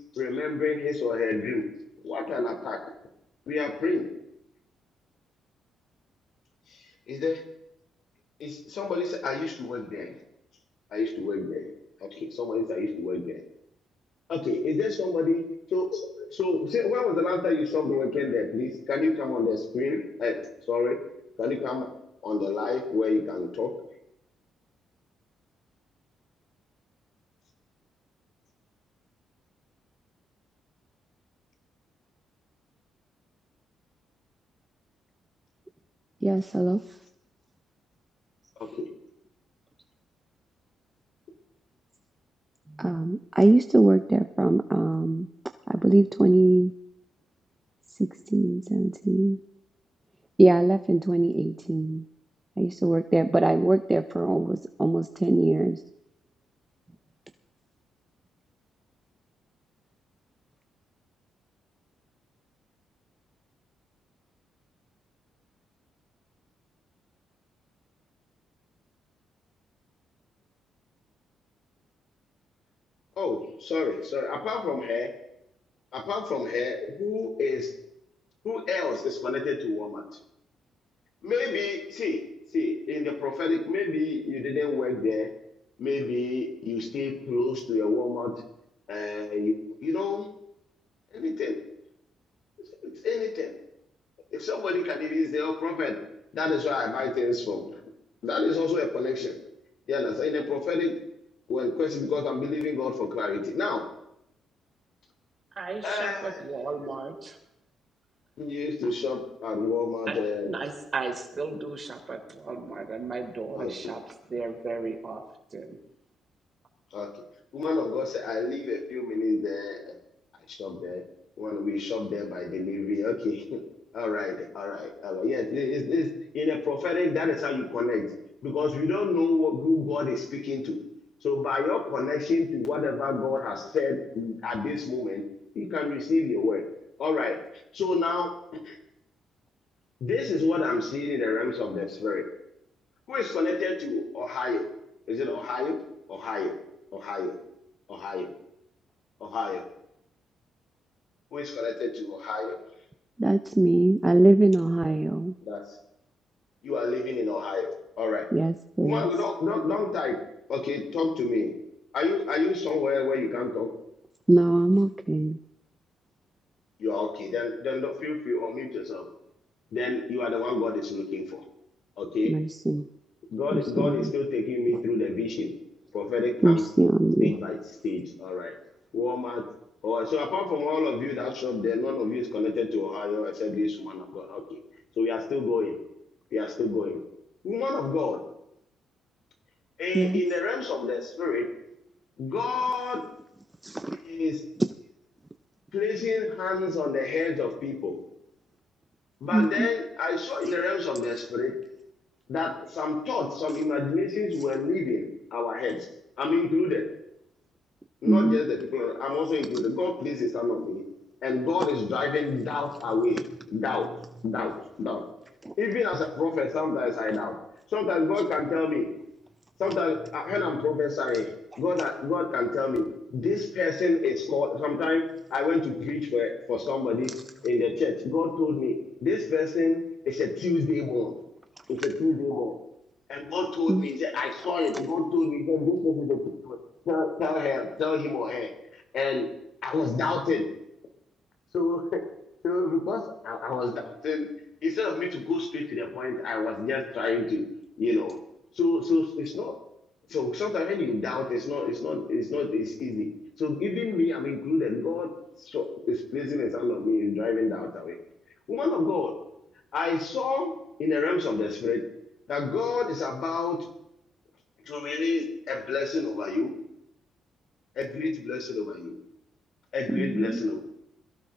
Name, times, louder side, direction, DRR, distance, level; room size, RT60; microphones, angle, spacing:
voice 1, 0.2-1.6 2.0-2.8 3.5-4.1 7.1-7.4 8.4-10.2 10.9-11.7 12.0-13.4 14.3-15.4 15.7-20.4 20.7-21.0 21.4-21.9 22.2-23.7 38.7-38.9 73.2-75.1 75.9-77.7 78.4-80.2 81.2-82.2 82.5-85.3 85.8-88.4 88.9-90.3 91.1-91.6 92.8-93.6 94.3-96.0 96.3-97.7 98.2-99.4 99.9-100.9 101.5-103.8 105.8-106.4 108.4-110.6 113.5-113.7 116.9-117.1 117.5-119.9 120.5-121.0 121.4-123.6 123.9-126.1 126.3-128.0 128.4-130.8 131.2-135.2 135.6-136.6 137.0-137.4 137.7-138.8 140.0-142.2 143.1-144.7 145.1-145.8 146.1-146.6 146.9-147.4 147.9-148.3 149.2-149.6 151.3-152.6 155.4-155.6 156.6-158.3 158.8-160.2 160.5-161.5 161.9-163.8 166.8-169.1 169.7-171.4 172.0-172.3 173.3-175.5 175.9-176.6 177.2-177.6 177.8-178.6 178.9-179.4 179.8-184.4 185.0-185.8 186.3-187.0 187.4-188.2 189.8-191.5 192.2-193.0 194.0-194.4 195.7-198.0 199.2-201.5 202.3-205.9 206.2-206.8 208.0-210.8 211.2-213.2 213.5-213.9 214.2-215.0 215.6-217.3 217.7-218.9 219.6-221.3 221.6-225.0 225.3-227.1 227.4-228.7 229.0-229.8 230.1-231.1 231.7-232.5 233.1-236.6 236.9-238.5 238.9-239.3 239.6-240.4 241.5-242.0 242.4-244.3 244.6-247.4 247.8-248.2 248.6-249.5 250.1-253.1 253.4-255.1 255.4-258.0 258.5-259.1 259.7-260.5 260.8-261.8 262.3-263.6 264.7-266.6 267.8-269.0 269.7-270.6, left 4 dB, 65° left, 6 dB, 3.3 m, -28 dB
voice 2, 36.2-37.0 42.8-45.3 45.7-46.7 48.0-49.4 50.4-52.0 52.6-55.8 153.2-155.3 158.3-159.1 164.3-165.4 172.3-172.9 173.5-174.1 176.4-177.3 189.9-190.2 193.6-194.0 194.6-194.7 199.3-199.7 200.5-200.6 208.1-208.4 215.4-215.5 233.7-233.9 269.9-270.4, right 2 dB, 15° right, 10 dB, 0.7 m, -22 dB
voice 3, 105.6-107.4 110.1-110.2 110.4-115.2 115.5-115.8, right 4 dB, 35° right, 4 dB, 3.6 m, -35 dB
22.0 x 16.0 x 3.9 m, 0.79 s
cardioid pair, 90°, 0 cm